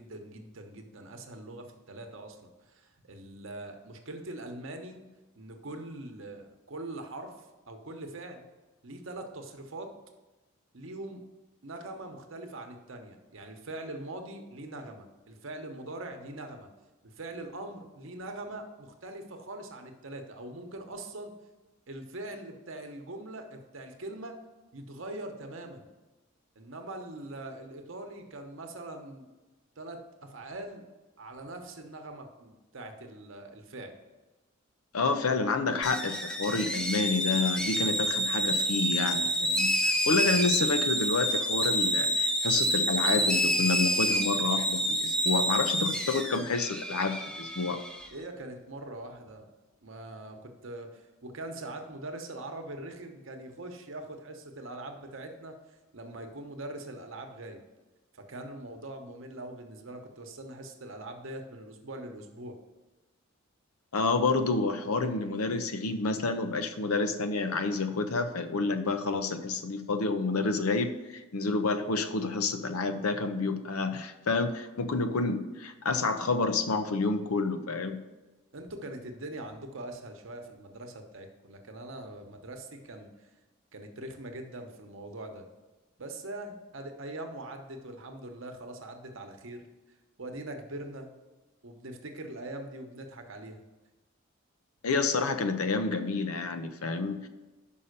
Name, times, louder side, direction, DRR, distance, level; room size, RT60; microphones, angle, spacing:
voice 1, 0.0-2.4 2.6-5.0 5.4-7.3 7.7-8.4 8.8-9.9 10.7-11.2 11.6-16.7 17.0-21.3 21.9-24.3 24.7-25.9 26.6-29.3 29.8-30.9 31.2-33.9 48.1-49.5 49.8-55.6 55.9-57.6 58.1-62.6 78.5-83.3 83.7-85.4 86.0-89.6 90.2-91.1 91.6-93.6, right 2 dB, 65° right, 5 dB, 0.9 m, -42 dB
voice 2, 34.9-47.8 63.9-78.0 94.8-97.3, left 3 dB, 90° left, 9 dB, 0.6 m, -29 dB
sound 1, 35.8-48.1, equal, 5° left, 0.4 m, -28 dB
5.6 x 5.5 x 6.5 m, 1.1 s
head